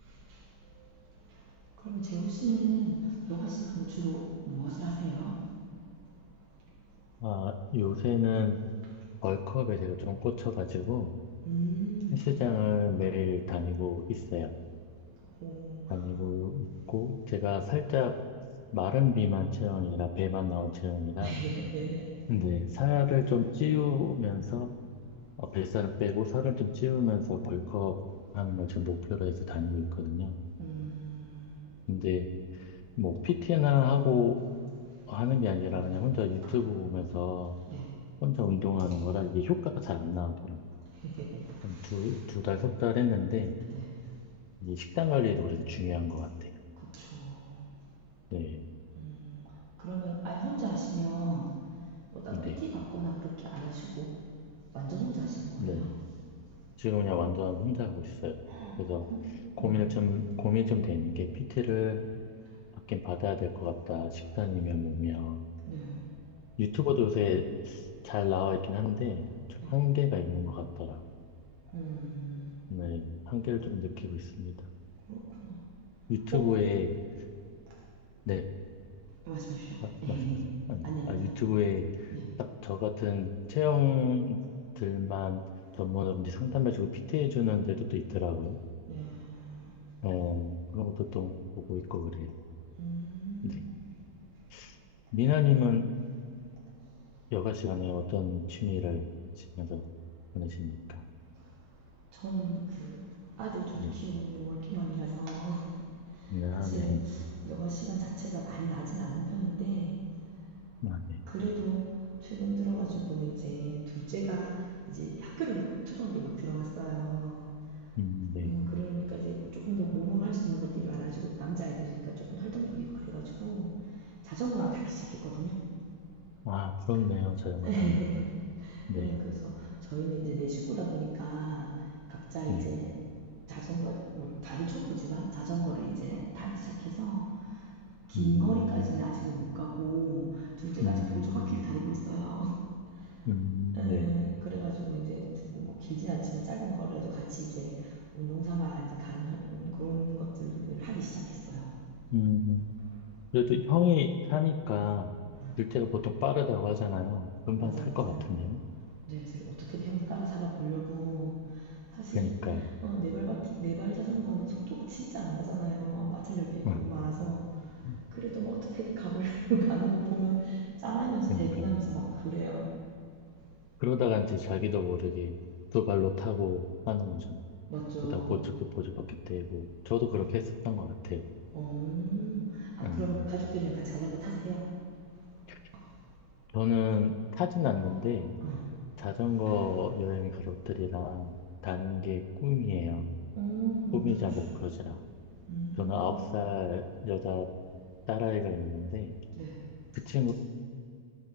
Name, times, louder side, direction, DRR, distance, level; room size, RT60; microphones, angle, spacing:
voice 1, 1.8-3.0 3.3-5.3 11.5-12.2 15.4-15.8 21.2-22.1 30.6-31.5 37.7-37.9 41.0-41.4 41.8-42.2 42.4-42.5 43.7-43.9 46.9-47.6 49.0-49.4 49.8-51.5 52.1-54.1 54.7-55.9 58.5-58.8 59.1-59.3 59.6-59.9 65.7-66.0 69.6-69.7 71.7-72.5 75.1-75.6 76.3-76.5 79.3-80.4 80.8-81.3 82.1-82.3 88.9-89.7 92.8-93.6 102.1-103.0 103.4-105.6 106.6-109.9 111.3-111.8 112.2-114.6 114.9-117.4 118.4-119.4 119.7-123.7 124.2-125.6 127.6-128.3 128.6-129.5 129.8-131.7 132.1-132.9 133.5-137.2 138.1-142.5 143.7-147.7 148.1-151.7 155.4-155.6 157.6-158.3 159.1-161.3 161.9-162.5 162.8-167.4 168.1-172.7 177.7-178.4 181.5-182.5 182.8-184.6 188.4-188.6 189.5-189.6 193.4-194.2 194.5-194.6 195.5-196.3 199.4-199.6, right 4 dB, 75° right, -3 dB, 2.7 m, -34 dB
voice 2, 7.2-8.6 9.2-11.2 12.1-14.5 15.9-18.2 18.7-21.4 22.3-24.7 25.4-28.0 28.3-30.4 31.9-32.3 33.0-34.4 35.1-37.6 38.2-40.6 41.6-43.5 44.6-46.5 48.3-48.7 52.3-52.6 55.6-56.0 56.8-58.4 58.8-59.1 59.6-62.0 62.9-65.5 66.6-69.2 69.5-71.0 72.7-74.5 76.1-76.9 78.3-78.5 79.8-80.2 80.7-82.1 82.4-84.4 84.8-85.4 85.7-88.6 90.0-92.3 93.4-93.6 94.5-94.8 95.1-95.9 97.3-99.0 99.6-99.8 100.3-101.0 103.8-103.9 106.3-107.0 110.8-111.2 118.0-118.6 124.6-124.8 126.5-128.0 128.9-129.1 132.5-132.7 138.1-138.9 140.8-141.6 143.3-144.1 152.1-152.7 153.3-155.1 155.6-158.6 162.1-162.7 166.6-166.8 167.9-168.0 171.3-171.7 173.8-175.4 175.7-177.4 178.1-181.3 182.8-183.3 185.5-185.6 186.5-188.3 189.0-191.3 191.6-193.1 193.9-195.0 195.8-197.5 198.1-199.1 200.1-200.3, left 8 dB, 80° left, 7 dB, 2.1 m, -30 dB
18.5 x 6.3 x 3.3 m, 2.3 s
omnidirectional pair, 4.4 m